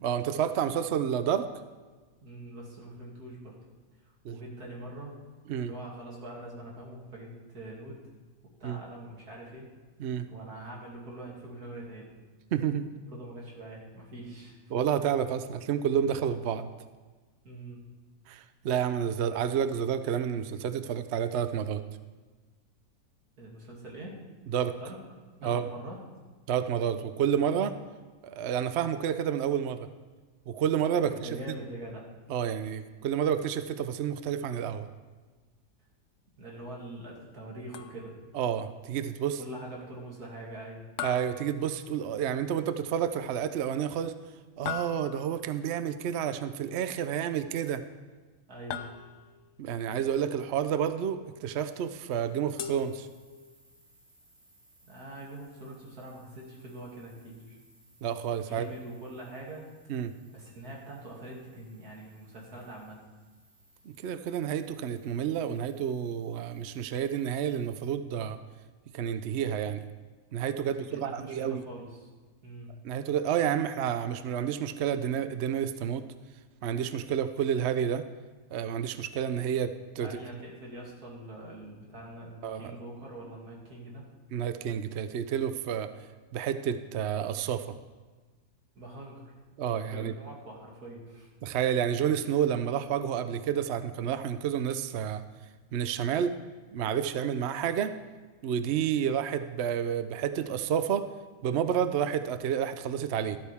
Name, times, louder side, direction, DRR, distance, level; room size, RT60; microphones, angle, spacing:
voice 1, 0.0-1.5 4.2-4.4 5.5-5.7 8.6-8.8 10.0-10.3 12.5-12.9 14.7-16.7 18.3-21.8 24.5-24.8 25.4-25.7 26.5-27.8 28.2-29.9 30.5-31.6 32.3-34.9 38.3-39.4 41.0-44.1 44.6-47.8 49.6-53.1 58.0-58.7 59.9-60.1 63.8-68.4 68.9-69.8 70.3-71.6 72.8-76.1 76.6-78.1 78.5-80.1 82.4-82.7 84.3-85.9 86.3-87.7 89.6-90.1 91.4-95.2 95.7-96.4 96.7-97.9 98.4-101.1 101.4-103.4, right 9 dB, 60° right, 11 dB, 0.7 m, -30 dB
voice 2, 2.2-3.6 4.3-5.1 5.6-8.0 8.6-9.7 10.3-12.1 13.1-14.6 17.4-17.8 23.4-24.3 24.8-25.0 25.4-26.0 31.0-32.1 36.4-38.2 39.4-40.9 48.5-48.9 54.9-57.6 58.3-59.7 60.3-63.0 70.6-72.1 72.4-72.8 80.0-84.1 88.8-89.3 89.8-91.3, right 1 dB, 85° right, -3 dB, 3.1 m, -44 dB
sound 1, 37.7-38.4 41.0-42.2 44.7-45.5 48.7-49.5 52.6-53.6, left 9 dB, 65° left, 0.9 m, -40 dB
sound 2, 51.6-67.9, right 1 dB, 45° right, 4.1 m, -64 dB
13.0 x 12.5 x 3.5 m, 1.3 s
omnidirectional pair, 1.6 m